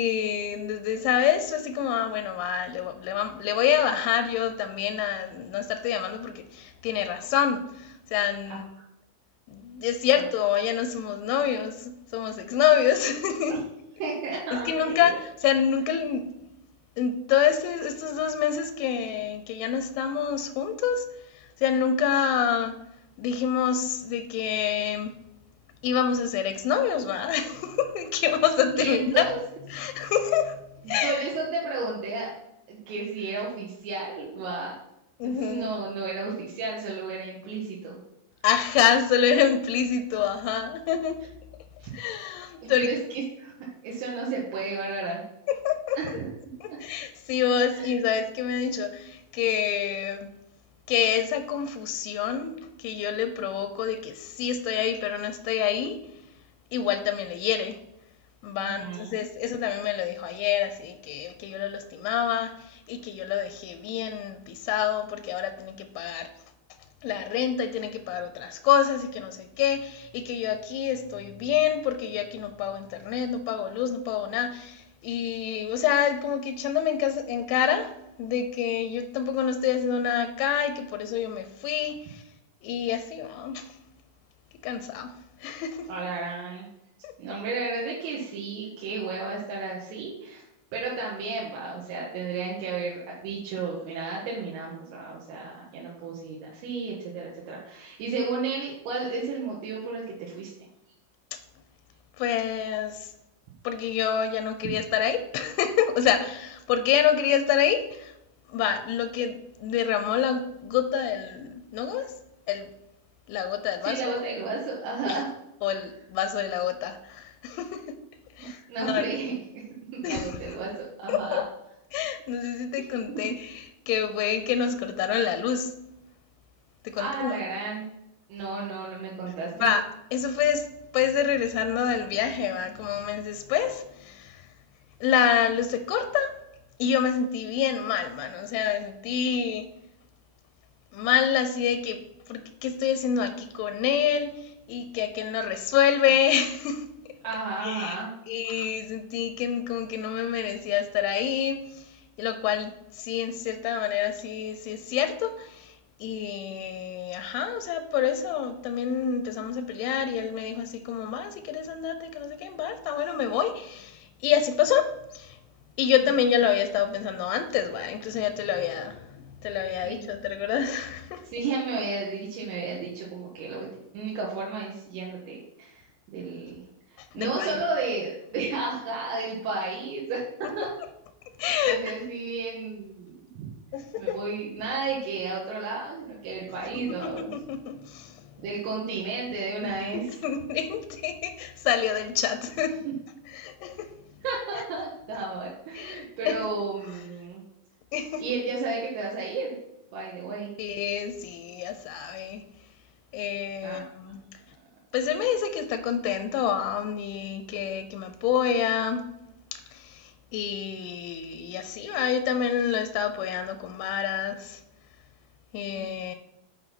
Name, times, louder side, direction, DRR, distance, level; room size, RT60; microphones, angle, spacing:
voice 1, 0.0-8.7 9.5-13.5 14.5-16.3 17.0-21.1 21.3-22.7 23.2-25.1 25.8-29.3 29.7-31.2 35.2-35.7 38.4-41.2 41.9-42.9 45.5-46.2 46.8-50.3 50.9-56.0 56.7-57.8 58.4-66.3 67.0-77.9 78.2-82.2 82.6-83.7 84.6-85.1 85.4-85.9 87.0-87.1 102.2-103.1 103.6-108.1 108.5-112.1 112.5-112.7 113.3-114.1 115.1-115.2 115.6-117.8 118.4-119.1 120.0-120.4 121.1-121.4 121.9-125.7 126.8-127.3 129.6-129.8 130.1-130.7 130.9-134.4 135.0-136.3 136.8-139.7 140.9-142.0 142.3-146.8 147.6-148.0 148.3-155.8 156.0-164.9 165.1-165.4 165.8-171.2 177.2-177.6 181.4-181.8 183.7-184.2 187.0-188.2 189.6-192.7 193.3-193.9 194.5-194.6 195.7-196.4 197.9-198.2 200.6-202.4 203.1-204.2 204.9-209.0 209.7-214.6 215.5-216.2, left 9 dB, 80° left, 8 dB, 2.9 m, -27 dB
voice 2, 14.0-15.2 28.7-29.4 30.8-32.3 32.7-34.7 35.4-38.0 41.8-41.9 42.6-43.5 43.8-45.2 46.0-46.3 46.7-47.0 47.7-47.9 58.5-59.1 85.9-86.7 87.2-90.4 90.7-100.5 113.8-115.3 118.4-119.7 119.9-121.4 123.1-123.3 127.0-127.8 128.3-129.7 147.2-148.1 169.8-170.1 171.3-173.7 173.9-176.6 176.9-180.7 181.6-183.5 184.0-187.3 188.4-190.2 192.9-193.0 194.2-197.4 198.2-199.6 199.9-200.5 203.6-203.9 215.7-215.8, right 4 dB, 80° right, -4 dB, 3.9 m, -33 dB
9.0 x 5.8 x 4.1 m, 0.87 s
omnidirectional pair, 5.9 m